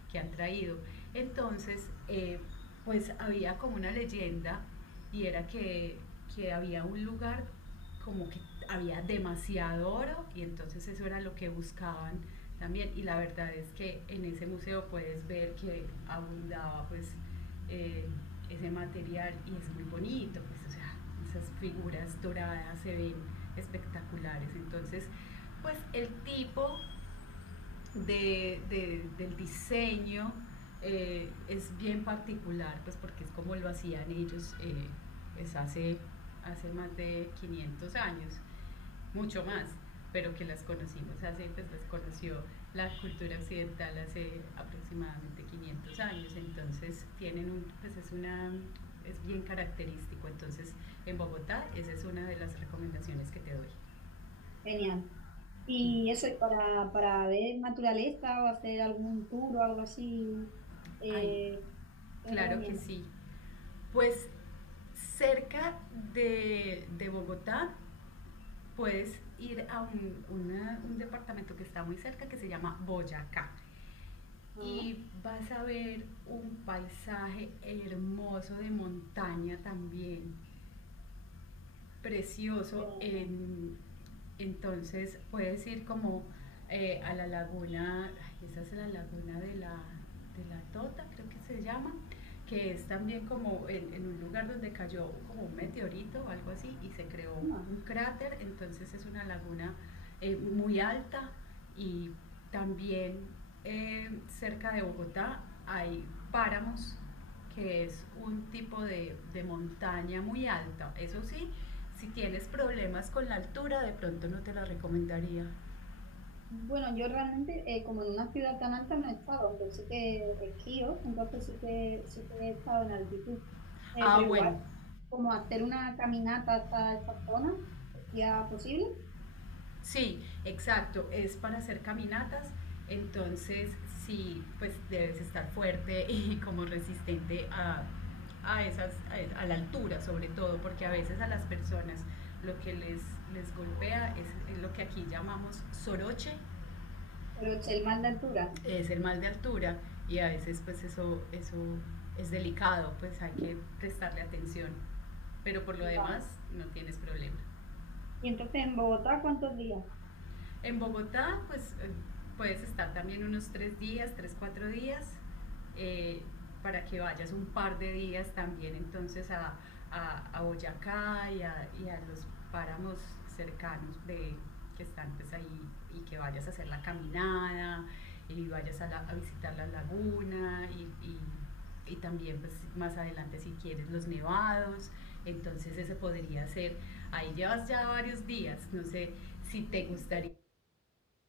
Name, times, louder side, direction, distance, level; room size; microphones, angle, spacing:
voice 1, 1.2-1.8 2.1-2.3 2.9-4.6 5.1-5.8 6.4-7.4 8.1-8.2 8.7-10.1 11.0-11.5 11.8-11.9 12.7-13.5 13.8-13.9 14.2-15.7 16.6-16.8 17.7-17.8 18.8-18.9 19.1-19.3 20.1-20.2 21.9-22.5 22.9-23.1 24.2-24.4 25.6-26.7 28.0-29.0 29.7-30.3 30.8-31.2 31.5-32.4 33.5-34.0 35.6-35.9 36.8-37.2 37.9-38.1 39.1-39.6 42.8-42.9 43.6-43.9 46.0-46.1 47.4-47.6 48.1-48.5 49.3-49.4 51.5-51.6 52.1-52.3 53.1-53.2 61.1-61.3 62.3-62.5 63.9-64.1 65.2-65.7 66.2-66.7 67.0-67.2 67.5-67.7 68.8-69.0 69.7-70.1 70.3-70.7 72.9-73.0 74.7-74.8 75.5-75.9 76.7-76.8 77.1-77.3 77.7-78.8 79.2-79.3 82.1-83.5 84.4-85.1 85.3-85.6 86.0-86.2 86.7-87.4 87.8-88.1 88.7-88.9 90.8-90.9 91.7-91.9 92.5-93.8 94.3-94.5 95.8-95.9 97.9-98.1 100.2-101.2 101.8-102.0 102.5-103.1 103.7-104.0 104.4-105.3 105.7-105.9 106.3-106.6 107.6-107.8 108.3-108.4 108.8-109.0 109.8-110.6 112.2-113.9 114.6-114.7 114.9-115.2 124.0-124.4 129.9-130.1 130.7-130.8 131.1-131.6 131.9-132.2 132.9-133.7 134.1-134.2 134.9-135.1 135.6-136.4 137.3-137.8 138.5-138.9 139.1-140.6 140.8-141.0 141.3-141.4 141.7-141.8 143.8-144.1 145.1-145.5 145.9-146.1 148.7-149.7 150.1-150.4 151.0-151.1 152.3-152.9 155.8-156.2 160.6-161.4 162.4-162.5 163.1-164.0 164.6-165.0 165.8-166.1 166.9-168.5 169.3-169.4 169.9-170.5 170.9-171.5 172.5-172.9 176.2-176.3 177.1-177.7 178.5-178.6 179.9-180.7 182.8-183.1 184.1-184.7 186.0-186.7 187.1-188.5 188.9-189.1 189.5-189.6 190.1-190.3, left 4 dB, 80° left, 0.6 m, -35 dB
voice 2, 54.6-55.0 55.7-60.5 61.0-61.6 62.2-62.8 74.6-74.8 82.8-83.3 97.4-97.7 116.5-123.4 123.9-124.5 125.1-127.6 128.1-128.9 147.4-148.6 153.3-153.5 155.8-156.2 158.2-159.8 189.9-190.0, right 2 dB, 45° right, 1.1 m, -34 dB
3.8 x 3.7 x 3.6 m
head